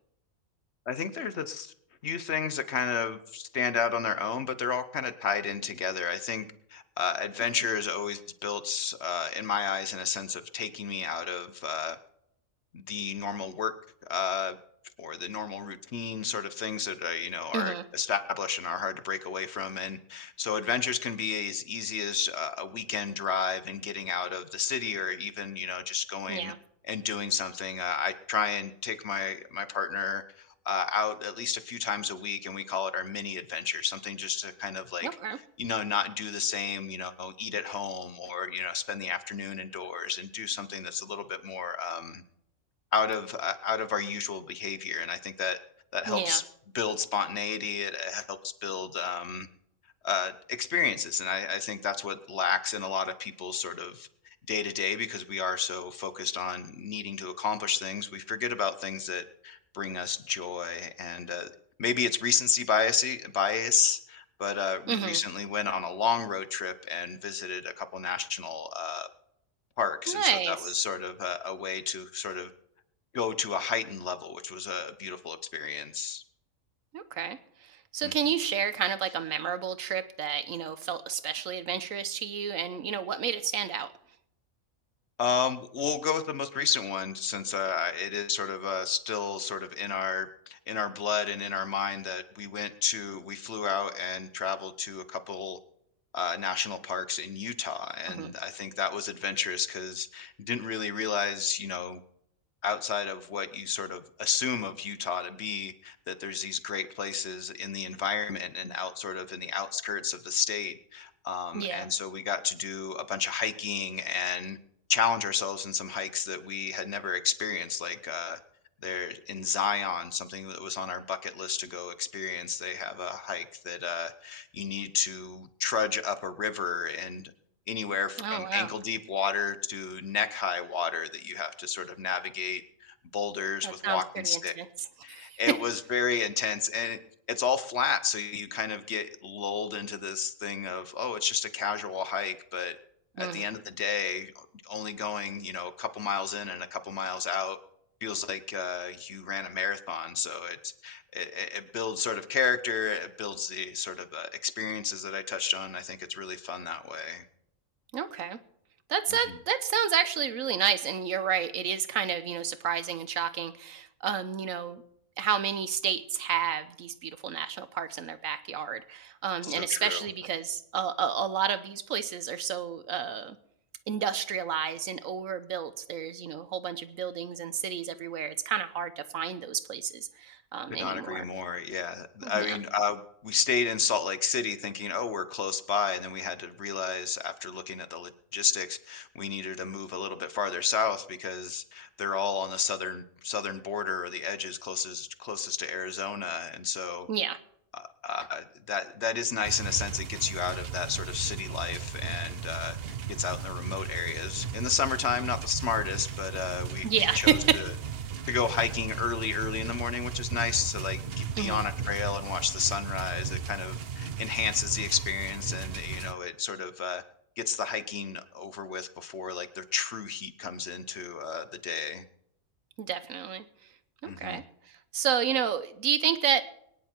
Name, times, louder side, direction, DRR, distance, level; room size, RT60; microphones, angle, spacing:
voice 1, 0.9-1.7 2.0-12.0 12.7-13.7 14.1-14.6 15.0-26.5 26.9-35.1 35.6-42.2 42.9-45.6 45.9-46.4 46.7-49.5 50.0-54.1 54.5-61.5 61.8-69.1 69.8-72.5 73.1-76.2 78.0-78.1 85.2-95.6 96.1-102.0 102.6-114.6 114.9-118.4 118.8-127.3 127.7-134.5 135.0-137.0 137.3-142.8 143.2-147.6 148.0-157.3 159.3-159.4 169.4-170.1 180.7-197.1 197.7-207.7 208.3-217.0 217.4-222.0 224.0-224.4, left 7 dB, 55° left, 13 dB, 1.1 m, -32 dB
voice 2, 17.5-17.8 26.3-26.6 35.0-35.4 46.1-46.4 64.9-65.2 70.1-70.8 76.9-77.4 77.9-83.9 98.1-98.3 111.5-111.9 128.2-128.7 133.6-134.6 135.1-135.4 143.2-143.4 157.9-158.4 158.9-164.8 165.2-173.4 173.9-181.3 182.2-182.6 197.1-197.4 206.8-207.6 211.4-211.6 222.8-223.4 224.0-224.4 224.9-226.4, right 8 dB, 80° right, 13 dB, 1.3 m, -30 dB
sound 1, 199.4-216.1, right 7 dB, 50° right, 0.9 m, -36 dB
22.0 x 10.5 x 4.5 m, 0.73 s
omnidirectional pair, 1.4 m